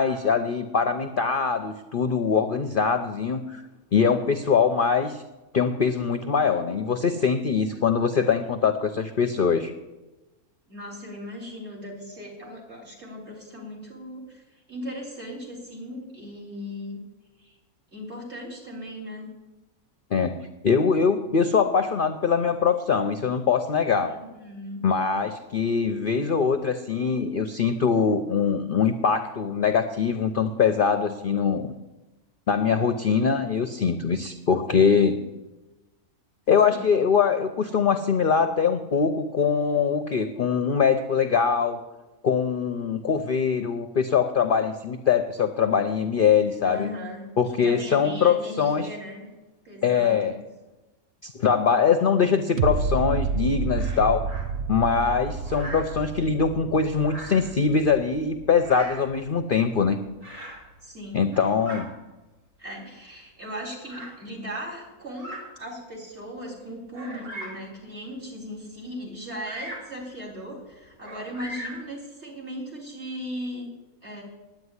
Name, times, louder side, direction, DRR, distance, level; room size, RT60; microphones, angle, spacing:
voice 1, 0.0-3.6 3.9-5.2 5.5-9.7 20.1-20.4 20.6-24.1 24.8-31.7 32.5-35.2 36.5-41.8 42.2-46.9 47.4-48.9 49.8-50.4 51.2-54.3 54.7-60.0 61.1-61.9, left 6 dB, 50° left, 8 dB, 0.6 m, -23 dB
voice 2, 10.7-14.4 14.7-17.0 17.4-17.6 17.9-19.3 23.9-24.8 36.7-37.0 46.6-49.3 49.6-50.3 60.8-61.2 62.6-73.7 74.0-74.2, equal, 50° right, -2 dB, 4.2 m, -38 dB
sound 1, 52.6-59.6 60.1-60.2, right 5 dB, 65° right, 0.8 m, -30 dB
Bird vocalization bird call bird song, 53.7-54.4 55.4-56.0 57.0-57.5 58.6-59.1 60.2-60.6 61.2-61.8 62.7-62.8 63.8-64.1 65.1-65.5 66.1-66.2 66.9-67.7 69.4-69.9 71.0-71.9, right 1 dB, 90° right, 3.6 m, -39 dB
9.6 x 9.2 x 9.6 m, 1.1 s
omnidirectional pair, 1.5 m